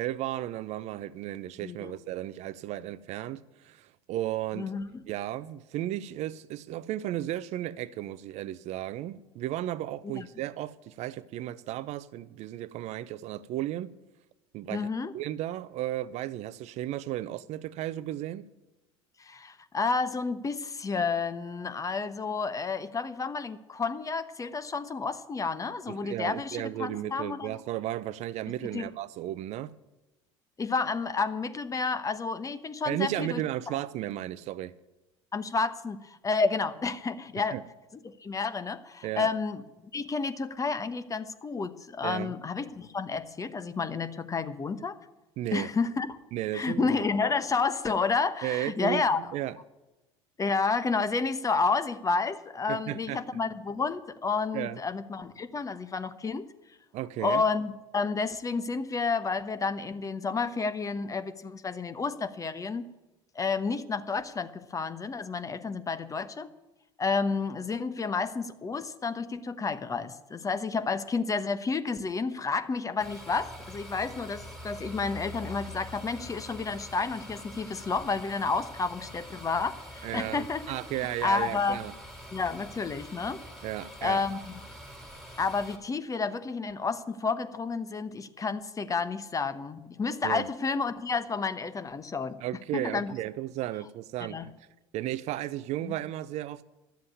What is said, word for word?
waren und dann waren wir halt in der Tschechen, was ja dann nicht allzu weit entfernt. Und Mhm. ja, finde ich, es ist auf jeden Fall eine sehr schöne Ecke, muss ich ehrlich sagen. Wir waren aber auch, wo ich Ja. sehr oft, ich weiß nicht, ob du jemals da warst, wenn- wir sind ja, kommen ja eigentlich aus Anatolien, im Bereich Mhm. Anatolien da. Äh, weiß nicht, hast du schon jemals schon mal den Osten der Türkei so gesehen? Ah, so ein bisschen. Also, äh, ich glaube, ich war mal in Konya. Zählt das schon zum Osten? Ja, ne? So, wo Ist die eher, ist Derwische eher so die getanzt haben Mitte. oder Du hast so? war wahrscheinlich am Ist Mittelmeer die, warst du oben, ne? ich war am, am Mittelmeer. Also, nee, ich bin Äh, schon sehr nicht am viel durch Mittelmeer, am Schwarzen Meer meine ich, sorry. am Schwarzen. Äh, genau. Ja, es gibt viele Meere, ne? Ja, Ähm, ich kenne die Türkei eigentlich ganz gut. ja. Ähm, habe ich dir schon erzählt, dass ich mal in der Türkei gewohnt habe? Nee, nee, das ist nicht. Nee, ne, das schaust du, oder? Ja, jetzt Ja, muss ich, ja. ja, Ja, genau, sehe nicht so aus, ich weiß. Ähm, nee, ich habe da mal gewohnt und ja, äh, mit meinen Eltern, also ich war noch Kind. okay, Und ähm, deswegen sind wir, weil wir dann in den Sommerferien äh, beziehungsweise in den Osterferien ähm, nicht nach Deutschland gefahren sind, also meine Eltern sind beide Deutsche, ähm, sind wir meistens Ostern durch die Türkei gereist. Das heißt, ich habe als Kind sehr, sehr viel gesehen, frag mich aber nicht was. Also ich weiß nur, dass, dass ich meinen Eltern immer gesagt habe, Mensch, hier ist schon wieder ein Stein und hier ist ein tiefes Loch, weil wieder eine Ausgrabungsstätte war. ja, ach, ja, ja, ja, Aber klar, ja, natürlich, ne? ja, ja, Ähm, aber wie tief wir da wirklich in den Osten vorgedrungen sind, ich kann es dir gar nicht sagen. Ich müsste ja. alte Filme und die erst bei meinen Eltern anschauen. Okay, Dann okay, wüsste interessant, ich, interessant. ja. Ja, nee, ich war, als ich jung war, immer sehr oft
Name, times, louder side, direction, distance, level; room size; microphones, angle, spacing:
voice 1, 0.0-4.7 5.1-13.9 14.5-14.9 15.1-18.4 25.9-29.7 32.8-34.7 37.5-37.6 39.0-39.3 42.0-42.3 45.4-45.7 46.3-47.0 48.4-49.0 49.3-49.6 52.7-53.2 54.5-54.8 56.9-57.4 80.0-81.9 83.6-84.2 90.2-90.5 92.4-94.5 94.9-96.6, right 13 dB, 50° right, 0.6 m, -34 dB
voice 2, 1.6-2.0 4.5-5.0 10.1-10.3 14.7-15.1 19.2-27.5 28.6-28.9 30.6-33.4 35.3-37.6 38.0-39.6 39.9-45.0 45.5-46.2 46.5-49.3 50.4-56.4 57.2-62.8 63.3-66.5 67.0-80.7 81.2-81.8 82.3-83.4 84.0-84.5 85.4-92.4 92.7-93.1 94.3-94.4 95.8-95.9, left 4 dB, 25° left, 1.0 m, -30 dB
sound 1, 73.0-85.8, left 1 dB, ahead, 3.2 m, -45 dB
11.5 x 7.6 x 9.7 m
hypercardioid pair, 75°, 14 cm